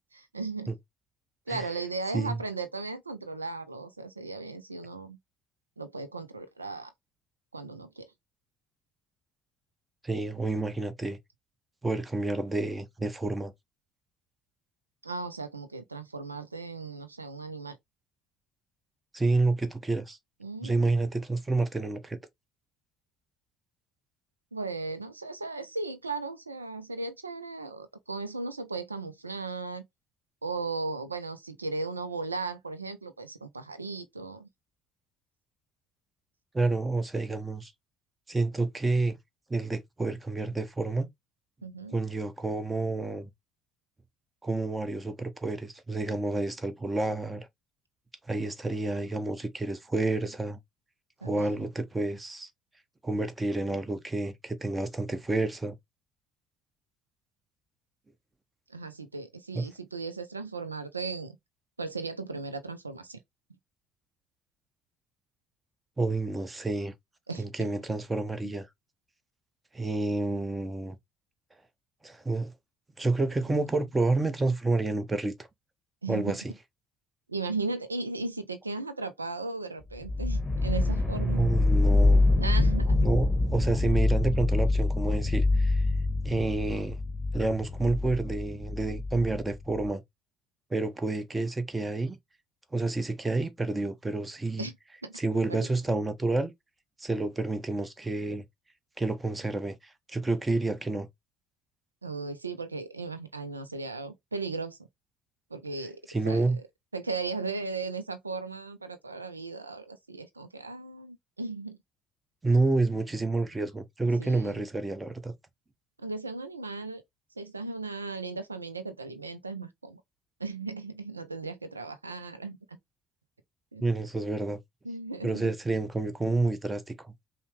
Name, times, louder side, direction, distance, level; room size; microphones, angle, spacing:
voice 1, 0.1-0.7 1.5-5.2 5.8-6.9 7.5-8.1 15.0-17.8 20.4-21.0 24.5-29.8 30.4-34.5 41.6-41.9 51.2-51.7 58.7-61.4 61.8-63.2 67.3-67.7 76.0-76.4 77.3-81.4 82.4-83.1 94.6-94.7 95.0-95.2 95.5-95.7 102.0-104.8 105.5-106.0 106.2-106.4 106.9-111.8 114.2-114.6 116.0-117.0 117.4-120.0 120.4-122.6 123.7-123.8 124.8-125.5, right 3 dB, 90° right, 0.4 m, -36 dB
voice 2, 10.0-11.2 11.8-13.5 19.1-20.2 20.6-22.2 36.5-37.7 38.3-39.2 39.5-41.1 41.9-43.3 44.4-47.5 48.3-50.6 51.2-52.5 53.0-55.7 59.5-59.6 66.0-66.9 67.4-68.7 69.7-71.0 72.0-72.5 73.0-75.3 76.1-76.5 81.3-82.2 83.0-85.9 86.2-87.0 87.3-90.0 90.7-92.2 92.7-94.7 95.1-96.5 97.0-98.4 99.0-101.1 106.1-106.6 112.4-115.3 123.8-124.6 125.2-127.1, right 2 dB, 20° right, 0.9 m, -29 dB
sound 1, 80.0-89.9, left 2 dB, 15° left, 1.0 m, -25 dB
5.3 x 2.1 x 3.1 m
figure-of-eight pair, 50°, 0 cm